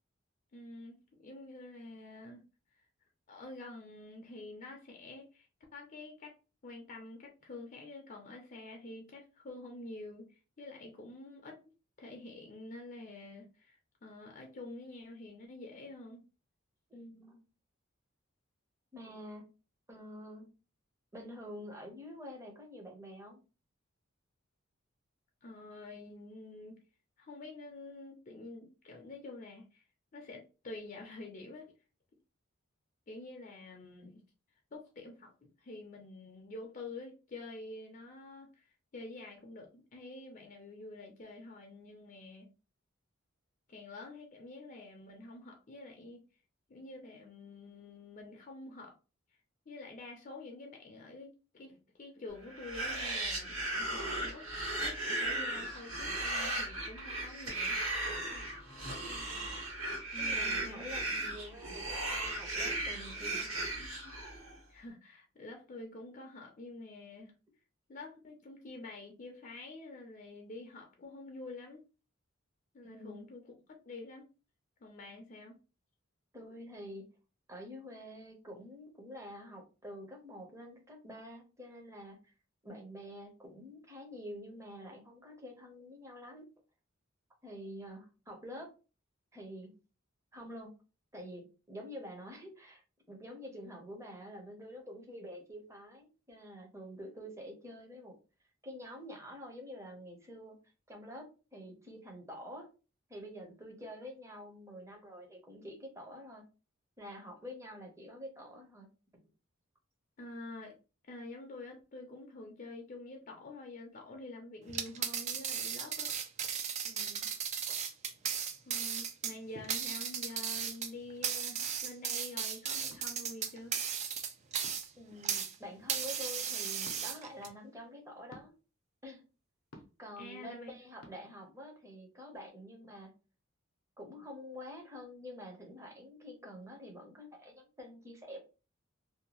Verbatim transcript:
Ừm, giống như là ở gần thì nó sẽ có cái cách quan tâm, cách thương khác, còn ở xa thì chắc thương không nhiều, với lại cũng ít thể hiện, nên là ờ, ở chung với nhau thì nó dễ hơn. Ừ. Mà ờ, bình thường ở dưới quê bạn có nhiều bạn bè không? Ờ, không biết nên tự nhiên kiểu nói chung là nó sẽ tùy vào thời điểm á, kiểu như là lúc tiểu học thì mình vô tư á, chơi nó chơi với ai cũng được, thấy bạn nào vui vui là chơi thôi, nhưng mà càng lớn thấy cảm giác là mình không hợp với lại, kiểu như là ừm, mình không hợp với lại đa số những cái bạn ở cái cái, cái trường của tôi á, nên là mình ít ít xảy ra thôi, chứ không thì cũng không có nhiều. Mà mỗi lần về quê thì có ai học lớp mình thì lớp tôi cũng có họp, nhưng mà lớp nó cũng chia bè chia phái nên là đi họp cũng không vui lắm, nên là thường tôi cũng ít đi lắm. Còn bạn sao? tôi thì ở dưới quê cũng cũng là học từ cấp một lên cấp ba, cho nên là bạn bè cũng khá nhiều nhưng mà lại không có chơi thân với nhau lắm. Thì ờ, học lớp thì không luôn, tại vì giống như bà nói, giống như trường hợp của bà á, là bên tôi nó cũng chia bè chia phái, cho nên là thường tụi tôi sẽ chơi với một cái nhóm nhỏ thôi, giống như là ngày xưa trong lớp thì chia thành tổ á. Thì bây giờ tụi tôi chơi với nhau mười năm rồi thì cũng chỉ cái tổ đó thôi, là học với nhau là chỉ có cái tổ đó thôi. À, à, giống tôi á, tôi cũng thường chơi chung với tổ thôi, do tổ thì làm việc nhiều hơn với lại lớp á. Ừ. Ừ. Mà giờ sao, giờ đi ờ, học lên đây rồi có người thân rồi chưa? Ừ, bạn thân của tôi thì đó lại là nằm trong cái tổ đó. Còn À là lên mày. đây học đại học á, thì có bạn nhưng mà cũng không quá thân, nhưng mà thỉnh thoảng khi cần á, thì vẫn có thể nhắn tin chia sẻ.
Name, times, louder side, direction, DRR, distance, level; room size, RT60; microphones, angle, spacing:
voice 1, 0.5-2.4 3.3-5.5 5.7-6.4 6.6-11.6 12.0-16.2 25.4-26.8 27.2-29.8 30.1-31.7 33.1-34.2 34.7-38.7 38.9-42.5 43.7-46.2 46.7-49.0 49.7-54.4 54.8-57.8 60.1-60.9 64.7-67.3 67.9-71.8 72.7-73.5 73.9-74.3 74.8-75.6 110.2-110.7 111.0-116.1 118.7-123.7 130.2-130.8, left 2 dB, 40° left, 2 dB, 0.5 m, -48 dB
voice 2, 16.9-17.4 18.9-19.4 19.9-20.5 21.1-23.4 59.1-59.5 60.2-63.5 72.8-73.3 76.3-77.0 77.5-82.3 82.6-86.5 87.4-88.7 89.3-89.7 90.3-90.7 91.1-92.8 93.1-98.1 98.6-100.6 100.9-102.7 103.1-106.4 107.0-108.9 116.8-117.3 125.0-128.5 129.0-129.2 130.0-133.1 134.0-138.4, equal, 15° right, 1 dB, 0.7 m, -47 dB
sound 1, 52.5-64.5, right 2 dB, 85° right, 1.6 m, -36 dB
sound 2, 114.7-125.5 125.9-127.5, right 7 dB, 35° right, 0.3 m, -36 dB
sound 3, 122.9-123.1 124.6-125.0 126.8-127.0 128.3-128.5 129.7-130.0 131.0-131.2, left 1 dB, 85° left, 0.6 m, -53 dB
2.6 x 2.2 x 2.9 m, 0.32 s
head